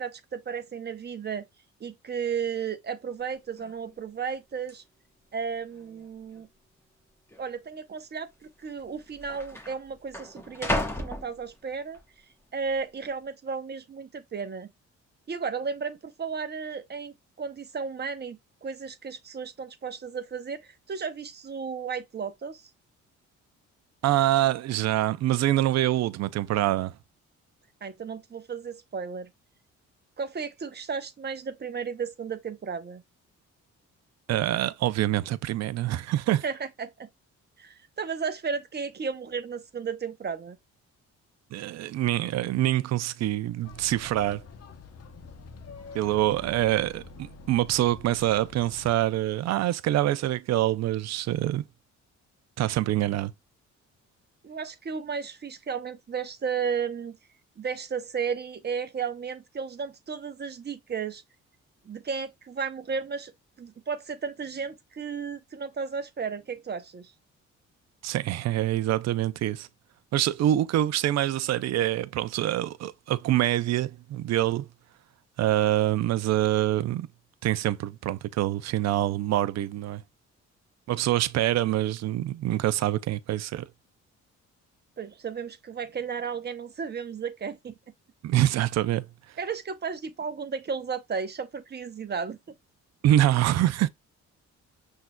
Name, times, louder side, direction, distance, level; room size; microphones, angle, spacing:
voice 1, 0.0-1.5 1.8-4.8 5.3-6.5 7.4-8.3 8.6-12.0 12.5-14.7 15.3-22.7 27.8-29.3 30.2-33.0 36.4-37.1 37.6-40.6 54.4-57.2 57.6-61.2 61.8-63.3 63.6-67.1 85.0-87.7 89.4-92.5, right 6 dB, 35° right, 0.8 m, -34 dB
sound 1, 3.2-3.3 3.6-4.0 4.7-4.8 5.5-6.1 6.3-6.4 7.3-7.5 8.5-8.6 8.8-12.0 12.5-12.9, left 1 dB, 10° left, 0.9 m, -35 dB
voice 2, 24.0-26.9 34.3-36.4 41.5-44.4 45.9-51.6 52.6-53.3 68.0-69.7 70.1-74.7 75.4-77.1 77.4-80.0 80.9-83.7 88.2-89.1 93.0-93.9, right 13 dB, 60° right, 0.5 m, -25 dB
sound 2, 43.6-48.9, left 3 dB, 55° left, 0.8 m, -46 dB
6.0 x 2.7 x 2.2 m
cardioid pair, 90°, 30 cm